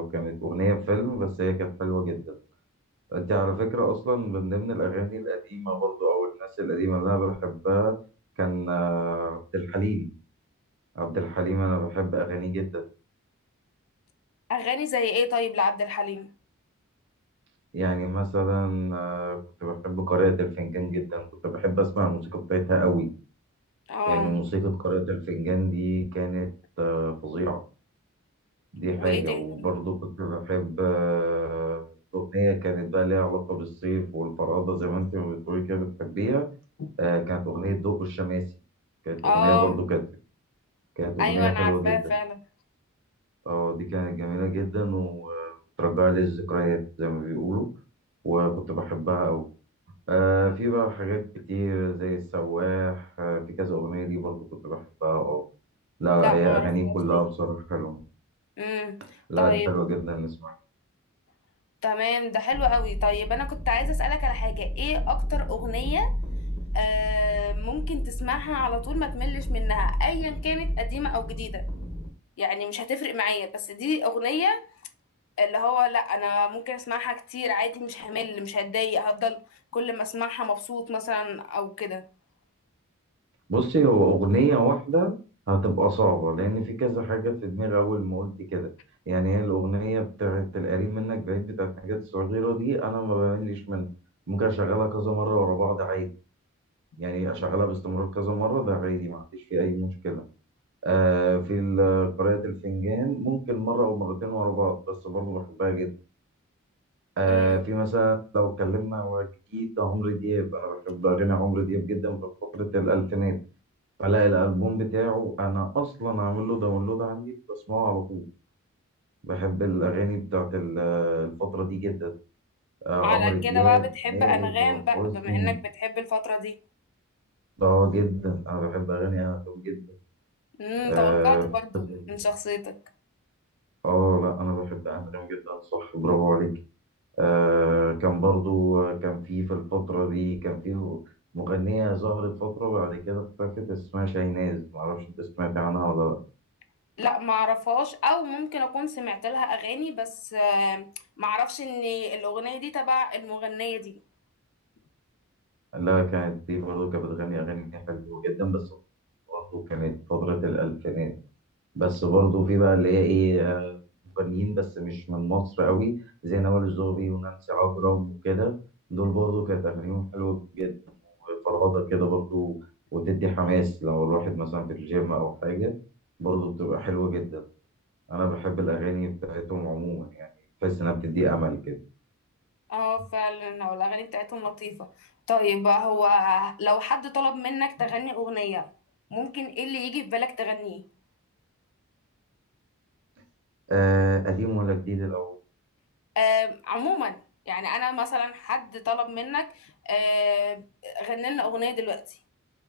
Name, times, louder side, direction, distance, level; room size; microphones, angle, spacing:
voice 1, 0.0-2.2 3.1-7.9 8.4-10.1 11.0-12.8 17.7-23.1 24.1-26.5 26.8-27.6 28.7-36.5 37.0-38.4 39.1-40.0 41.0-42.0 43.5-47.7 48.2-49.5 50.1-51.2 51.5-54.4 54.6-55.4 56.0-58.0 59.3-60.5 83.5-85.1 85.5-88.7 89.1-93.9 94.3-96.1 97.0-99.2 99.5-100.2 100.8-105.9 107.2-113.4 114.0-117.3 117.7-118.2 119.2-122.1 122.9-123.8 124.1-125.5 127.6-129.8 130.9-131.5 131.9-132.2 133.8-136.5 137.2-141.0 141.3-145.0 145.4-146.2 155.7-158.6 159.3-161.1 161.7-163.8 164.2-165.9 166.2-168.5 168.9-170.7 171.2-172.5 172.9-175.7 176.2-177.4 178.1-180.3 180.6-181.7 193.7-195.3, right 2 dB, 55° right, 0.5 m, -26 dB
voice 2, 14.5-16.3 23.9-24.4 29.0-29.7 36.8-36.9 39.2-39.8 41.2-42.4 50.4-50.5 56.2-57.2 58.6-59.0 59.4-59.7 61.8-66.1 66.7-71.6 72.4-74.7 75.4-79.4 79.7-82.0 107.3-107.6 123.0-126.6 130.6-132.8 147.0-150.9 151.2-153.9 182.7-184.9 185.3-188.7 189.1-190.8 196.2-197.2 197.5-199.5 199.9-202.0, left 5 dB, 65° left, 0.3 m, -26 dB
sound 1, 62.5-72.1, equal, 20° left, 0.6 m, -30 dB
2.2 x 2.1 x 3.2 m
head